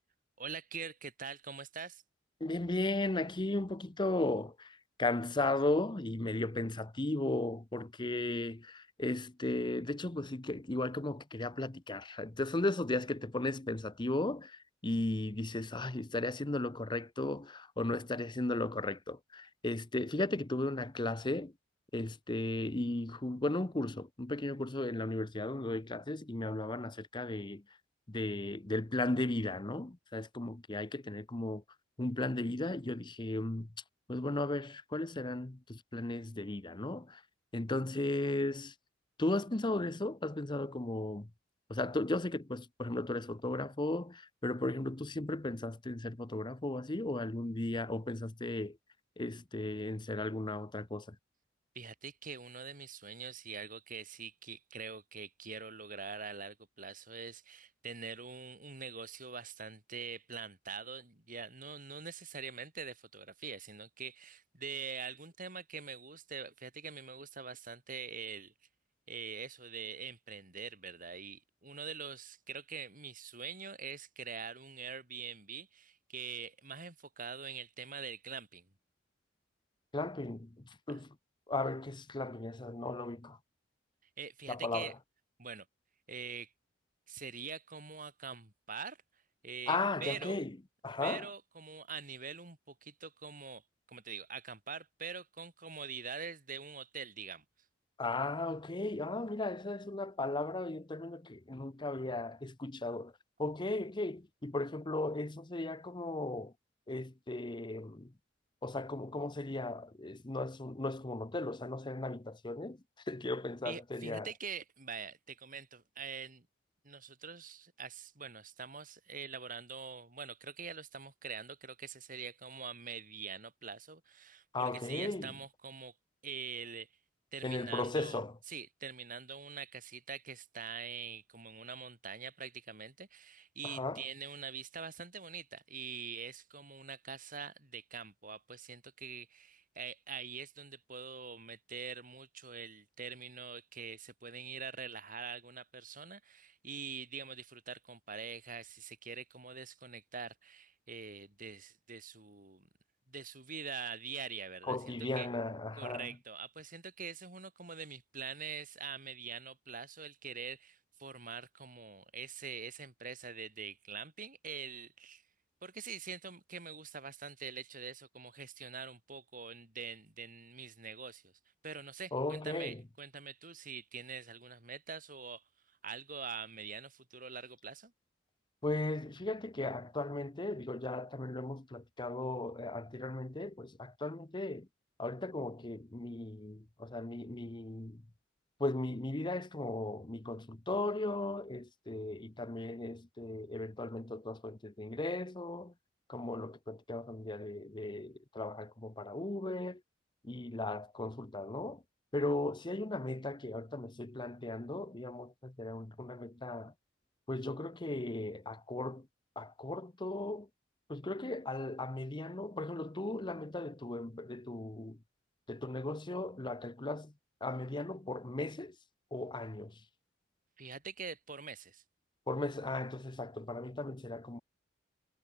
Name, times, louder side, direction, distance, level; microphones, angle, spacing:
voice 1, 0.4-2.0 51.8-68.5 69.1-78.7 80.9-81.0 84.2-84.9 85.4-85.7 86.1-86.5 87.1-89.0 89.4-90.4 91.0-93.6 93.9-97.4 113.6-116.5 116.8-125.9 126.2-126.9 127.3-152.6 153.1-155.3 155.8-165.2 165.6-171.3 171.6-175.4 175.8-177.9 220.6-221.8, right 6 dB, 45° right, 3.9 m, -44 dB
voice 2, 2.4-21.5 21.9-27.6 28.1-31.6 32.0-33.7 34.1-37.2 37.5-38.7 39.2-41.3 41.7-48.8 49.2-51.2 79.9-81.1 81.5-83.4 84.5-84.9 89.7-90.6 90.8-91.3 98.0-103.1 103.4-106.5 106.9-108.1 108.6-112.8 113.1-114.3 124.5-125.3 127.4-128.4 133.6-134.0 154.6-156.1 172.1-172.8 178.6-184.7 185.0-188.0 188.6-195.7 196.1-199.8 200.2-201.8 202.1-206.7 207.3-209.1 209.4-210.5 210.9-215.0 215.5-217.1 217.4-218.8 219.1-219.8 222.3-224.4, left 2 dB, 25° left, 0.8 m, -36 dB
head